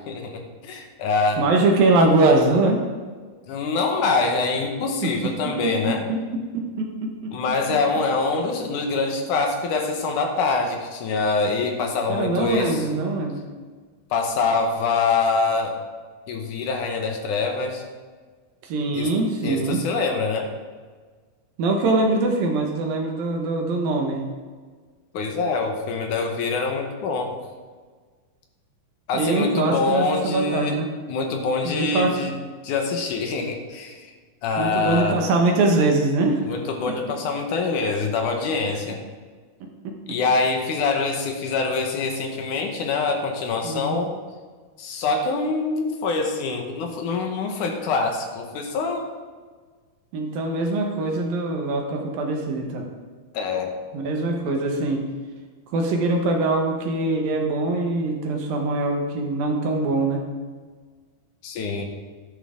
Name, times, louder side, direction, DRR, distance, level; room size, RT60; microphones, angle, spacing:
voice 1, 0.1-1.4 3.5-6.1 7.3-13.0 14.1-15.8 16.3-17.8 18.9-19.1 19.4-20.5 25.1-27.4 29.1-30.8 31.1-32.3 32.6-34.1 34.4-35.2 36.4-39.0 40.1-44.1 44.8-49.1 53.3-53.7 61.4-61.8, left 4 dB, 65° left, 3 dB, 2.3 m, -25 dB
voice 2, 1.4-2.8 5.0-5.3 5.6-6.2 6.5-7.1 12.1-13.5 18.6-19.8 21.6-24.2 29.1-30.9 31.7-32.2 34.6-36.4 43.6-44.0 50.1-52.9 53.9-55.1 55.7-60.3, right 2 dB, 70° right, 2 dB, 3.0 m, -22 dB
13.0 x 11.0 x 3.7 m, 1.5 s
omnidirectional pair, 4.4 m